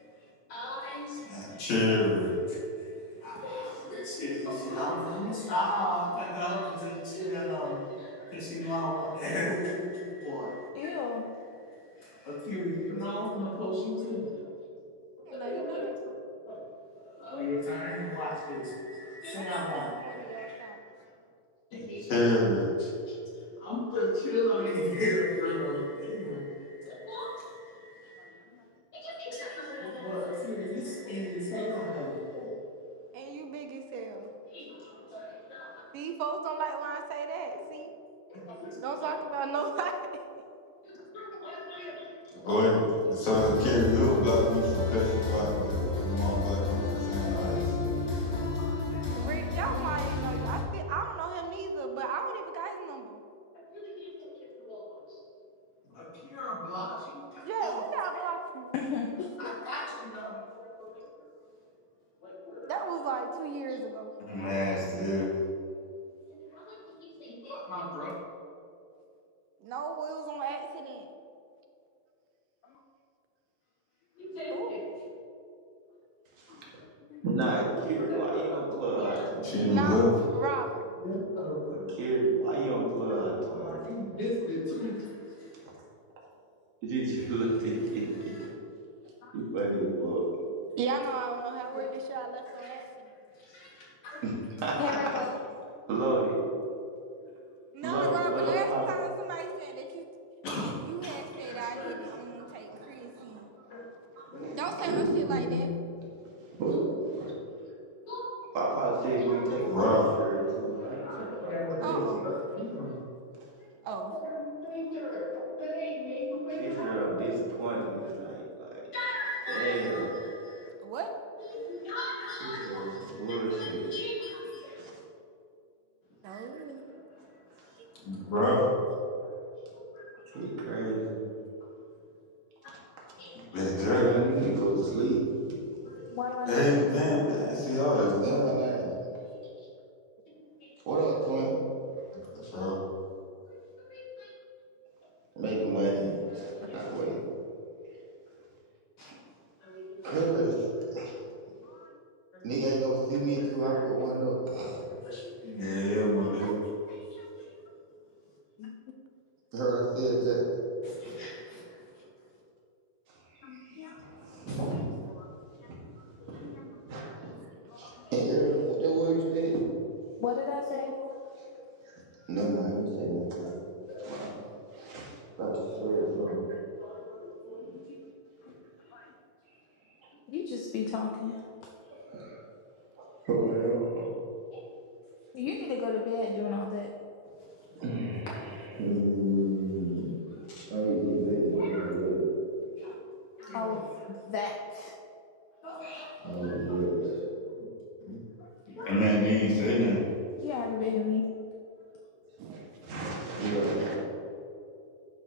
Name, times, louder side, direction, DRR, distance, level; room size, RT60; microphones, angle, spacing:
voice 1, 0.5-10.7 12.0-14.7 15.3-15.8 16.5-16.6 17.0-20.7 21.7-23.2 23.6-28.3 28.9-32.5 34.1-34.2 34.5-35.6 38.3-38.7 39.0-39.1 40.8-42.0 42.4-48.0 53.7-55.0 55.9-57.8 59.4-61.0 62.2-62.7 64.2-65.4 66.5-66.8 67.0-68.1 74.2-74.8 77.9-78.6 79.0-80.2 81.0-81.8 83.1-85.6 87.2-87.3 88.2-88.5 91.7-91.8 92.6-92.7 93.4-94.2 97.9-98.1 100.4-101.9 103.7-103.8 104.3-104.5 108.0-108.2 109.3-113.0 113.6-117.3 118.9-120.7 121.5-124.9 126.5-126.9 127.9-128.7 129.9-130.4 133.2-134.1 135.8-138.5 140.3-140.7 142.1-142.8 143.8-144.3 146.3-146.8 149.0-149.1 149.6-150.1 152.3-152.5 153.4-153.8 154.8-156.5 157.2-157.3 160.8-162.0 164.5-164.7 166.2-166.3 168.0-168.1 170.7-171.1 171.4-171.6 173.8-174.2 175.8-176.0 176.8-177.6 184.5-184.6 190.5-190.6 191.5-191.8 192.8-192.9 193.4-193.8 195.6-196.8 197.5-197.6 198.0-198.2 198.7-200.0 202.9-203.0, left 1 dB, 55° left, -6 dB, 3.3 m, -32 dB
voice 2, 10.8-11.3 21.9-22.1 28.3-28.7 29.8-30.2 34.7-34.8 48.3-49.1 58.7-59.6 72.6-72.8 76.5-77.5 83.7-83.8 94.1-94.2 94.8-95.4 103.3-103.4 111.3-111.4 121.6-121.7 124.6-124.7 133.0-133.1 136.1-137.2 151.6-152.0 156.9-157.6 158.6-158.8 163.4-164.0 164.7-164.9 165.2-165.3 165.6-166.0 166.4-166.8 167.7-168.1 170.2-170.9 177.9-178.0 178.4-178.6 178.9-179.1 180.3-181.4 185.3-186.9 193.5-193.8 194.1-194.9 198.4-198.8 200.4-201.3, left 5 dB, 75° left, 1 dB, 2.0 m, -35 dB
voice 3, 15.3-15.9 19.4-20.8 33.1-34.3 35.9-37.8 38.8-40.0 48.9-53.2 57.4-58.7 62.6-64.1 69.6-71.1 74.5-74.7 79.6-80.0 80.3-80.8 90.8-93.1 97.7-100.1 100.8-103.5 104.5-105.7 111.8-112.3 113.8-114.1 120.0-120.1 120.8-121.1 126.2-126.8 127.8-127.9 156.4-156.6 174.4-174.5 202.4-202.6, right 5 dB, 80° right, 5 dB, 2.3 m, -35 dB
sound 1, 43.3-50.6, left 4 dB, 40° left, 2.1 m, -31 dB
voice 4, 76.4-76.7 77.2-79.6 81.7-83.8 86.8-88.3 89.3-90.2 94.2-95.0 95.9-96.4 97.8-98.8 102.0-102.1 102.4-103.4 104.2-105.7 106.6-107.3 108.5-112.0 116.6-117.3 117.6-118.8 119.5-120.1 122.4-123.9 124.8-124.9 130.3-131.2 133.9-135.3 135.8-135.9 138.0-139.0 140.9-141.5 145.4-147.2 150.0-151.2 152.4-154.8 159.5-160.4 163.4-164.8 165.6-165.8 166.3-166.4 166.9-167.4 167.7-169.6 172.3-173.5 174.0-174.3 174.7-176.4 177.6-177.8 182.1-182.4 183.0-184.1 187.8-190.1 190.7-192.2 196.2-196.9 202.5-203.9, right 2 dB, 50° right, -4 dB, 2.7 m, -30 dB
11.5 x 9.8 x 3.1 m, 2.5 s
omnidirectional pair, 4.1 m